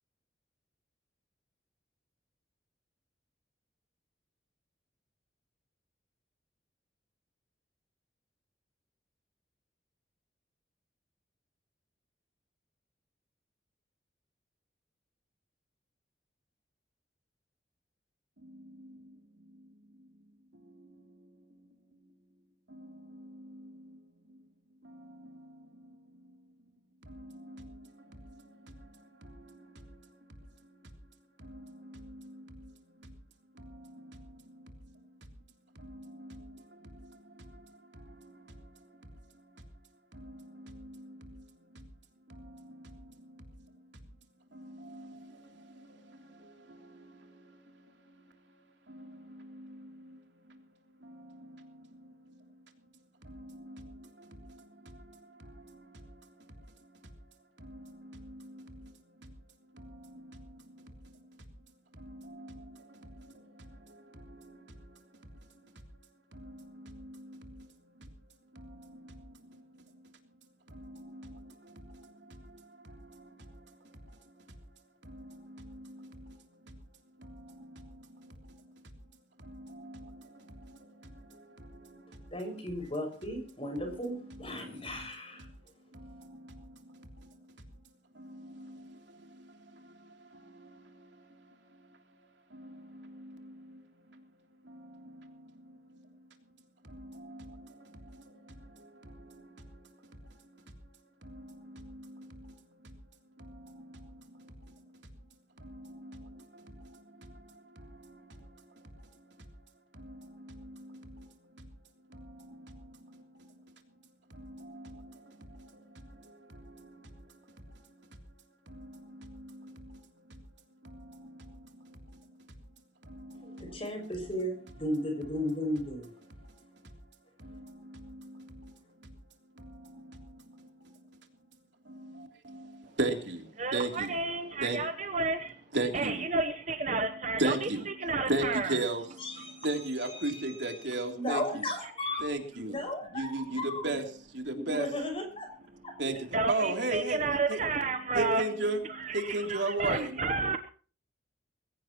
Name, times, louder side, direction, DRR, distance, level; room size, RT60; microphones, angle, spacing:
voice 1, 18.5-19.0 20.5-21.0 22.7-23.9 24.8-25.9 27.0-30.4 30.6-30.8 31.4-32.6 33.6-34.7 35.7-37.7 37.9-39.1 40.1-41.4 42.3-43.4 44.5-48.2 48.9-50.2 51.0-52.1 53.2-56.2 56.5-56.6 57.6-58.9 59.7-61.1 61.9-64.8 65.3-65.5 66.3-67.6 68.5-69.9 70.7-72.6 72.8-74.4 75.0-76.3 77.2-78.6 79.4-82.3 84.6-85.1 85.9-87.3 88.1-89.4 89.7-91.5 92.5-93.8 94.6-95.8 96.8-100.6 101.2-102.5 103.4-104.7 105.6-107.5 107.7-109.3 109.9-111.2 112.1-113.5 114.3-118.1 118.7-120.0 120.8-122.2 123.0-123.8 126.4-126.8 127.4-128.7 129.6-130.9 131.8-134.2 134.6-134.8 135.7-136.3 137.4-137.8 138.3-141.7 142.2-142.8 143.1-144.0 144.3-144.9 146.0-146.2 146.5-147.2 147.5-147.6 148.1-150.1, right 2 dB, 70° right, 3 dB, 3.3 m, -40 dB
voice 2, 82.3-85.5 123.4-126.1 139.2-139.7 140.0-140.9 141.1-142.3 142.5-143.9 144.5-145.5 145.8-145.9, left 1 dB, 30° left, 5 dB, 6.1 m, -35 dB
voice 3, 133.6-135.5 135.9-138.8 139.4-139.5 142.1-142.2 146.3-148.4 148.8-150.6, right 3 dB, 40° right, 8 dB, 1.0 m, -31 dB
21.5 x 17.0 x 3.1 m, 0.41 s
head